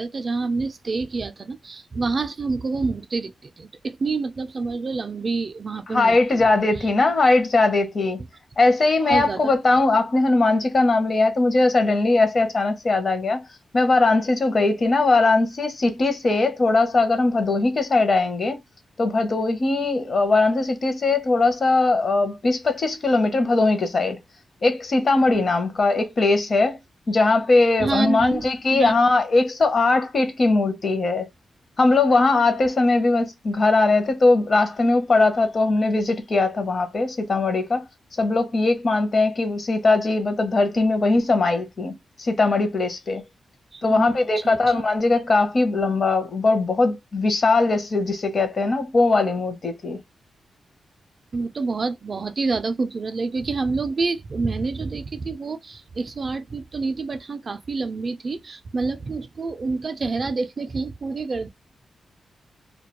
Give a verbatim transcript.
था जहाँ हमने स्टे किया था ना, वहां से हमको वो मूर्ति दिखती थी। तो इतनी मतलब समझ लो लंबी वहां पे हाइट मूर्ति थी। ज्यादा थी ना, हाइट ज्यादा थी। ऐसे ही मैं बहुत आपको ज्यादा। बताऊं, आपने हनुमान जी का नाम लिया है तो मुझे सडनली ऐसे अचानक से याद आ गया। मैं वाराणसी जो गई थी ना, वाराणसी सिटी से थोड़ा सा अगर हम भदोही के साइड आएंगे, तो भदोही अ, वाराणसी सिटी से थोड़ा सा बीस पच्चीस किलोमीटर भदोही के साइड एक सीतामढ़ी नाम का एक प्लेस है, जहाँ पे हाँ हनुमान जी की हाँ यहाँ एक सौ आठ फीट की मूर्ति है। हम लोग वहां आते समय भी बस घर आ रहे थे तो रास्ते में वो पड़ा था, तो हमने विजिट किया था वहां पे सीतामढ़ी का। सब लोग ये मानते हैं कि वो सीता जी मतलब धरती में वहीं समाई थी, सीतामढ़ी प्लेस पे। तो वहां पे अच्छा देखा था अच्छा। हनुमान जी का काफी लंबा और बहुत विशाल, जैसे जिसे कहते हैं ना, वो वाली मूर्ति थी। वो तो बहुत बहुत ही ज्यादा खूबसूरत लगी, क्योंकि हम लोग भी, मैंने जो देखी थी वो एक सौ आठ फीट तो नहीं थी, बट हाँ काफी लंबी थी। मतलब कि उसको उनका चेहरा देखने के लिए पूरी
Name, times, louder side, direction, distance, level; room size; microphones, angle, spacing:
voice 1, 0.0-6.9 9.1-9.5 27.8-28.4 28.7-29.0 43.7-44.6 51.3-61.5, right 3 dB, 40° right, 0.3 m, -28 dB
voice 2, 5.9-8.2 8.6-13.5 13.7-18.6 19.0-24.2 24.6-26.8 27.1-31.3 31.8-37.9 38.2-43.2 43.8-50.0, left 3 dB, 45° left, 0.6 m, -20 dB
2.3 x 2.2 x 2.9 m
wide cardioid pair, 125°, 0 cm